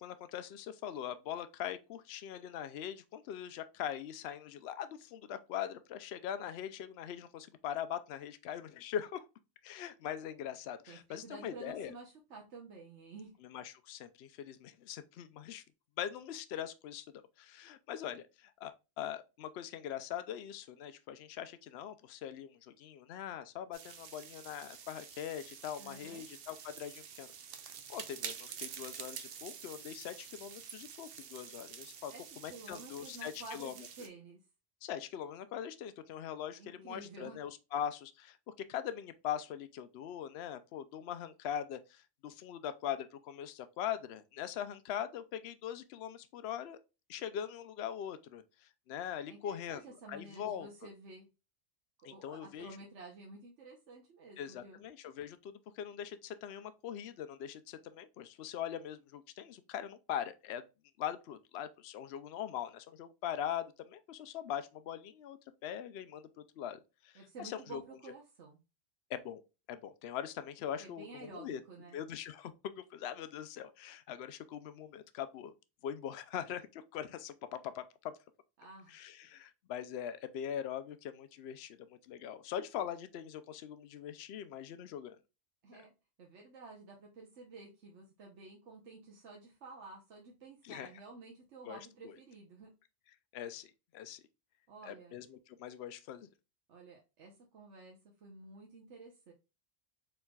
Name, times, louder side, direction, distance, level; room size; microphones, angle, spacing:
voice 1, 0.0-9.2 9.6-11.9 13.4-15.6 16.0-27.3 27.9-33.7 34.8-38.4 38.7-46.8 47.1-49.8 50.1-50.7 52.0-52.7 54.4-60.6 61.0-67.8 69.1-69.4 69.7-71.6 71.9-75.5 75.8-78.1 78.9-85.2 90.6-90.9 91.7-92.1 93.3-94.2 94.9-96.3, left 9 dB, 70° left, 0.8 m, -42 dB
voice 2, 10.9-13.3 25.8-26.3 32.1-34.4 36.6-37.4 49.3-51.3 52.0-54.8 67.1-68.6 70.8-72.0 78.6-78.9 85.6-85.9 86.2-92.7 94.7-95.2 96.7-99.3, right 3 dB, 80° right, 1.3 m, -51 dB
sound 1, 23.7-34.1, right 7 dB, 60° right, 0.8 m, -48 dB
4.5 x 4.2 x 2.3 m
omnidirectional pair, 1.2 m